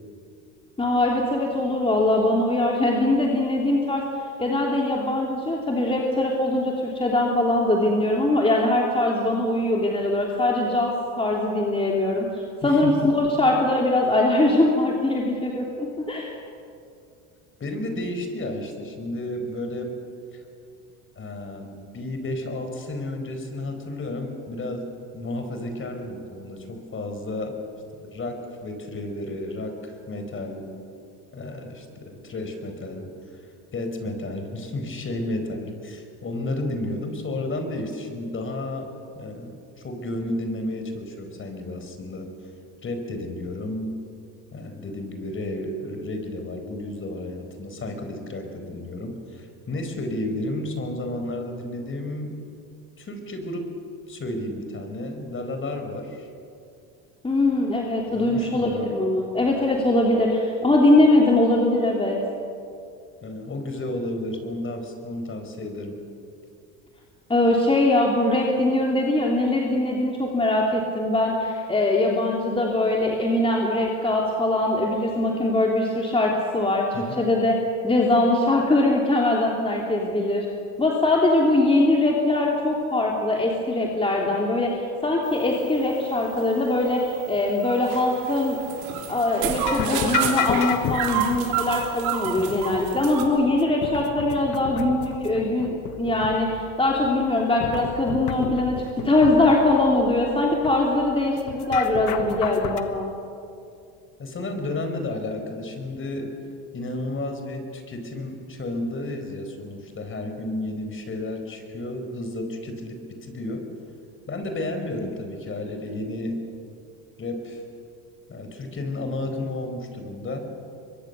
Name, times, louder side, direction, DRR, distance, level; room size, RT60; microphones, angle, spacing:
voice 1, 0.8-4.0 4.4-16.3 57.2-62.2 67.3-77.6 77.8-80.5 80.8-88.6 89.1-103.1, left 2 dB, 15° left, -1 dB, 3.0 m, -22 dB
voice 2, 12.6-13.1 17.6-19.9 21.1-27.6 28.0-30.7 31.3-33.1 33.7-38.9 39.1-39.6 39.8-42.3 42.8-43.9 44.5-52.4 53.0-53.7 54.1-56.3 58.1-59.0 63.2-66.0 76.9-77.3 104.2-106.3 106.7-113.7 114.3-116.4 117.2-117.6 118.3-120.5, left 1 dB, 30° left, 6 dB, 4.6 m, -32 dB
sound 1, 85.2-93.2, right 9 dB, 70° right, 3.4 m, -31 dB
sound 2, 89.6-102.8, left 9 dB, 50° left, 1.6 m, -33 dB
23.5 x 22.0 x 6.8 m, 2.5 s
supercardioid pair, 95°, 38 cm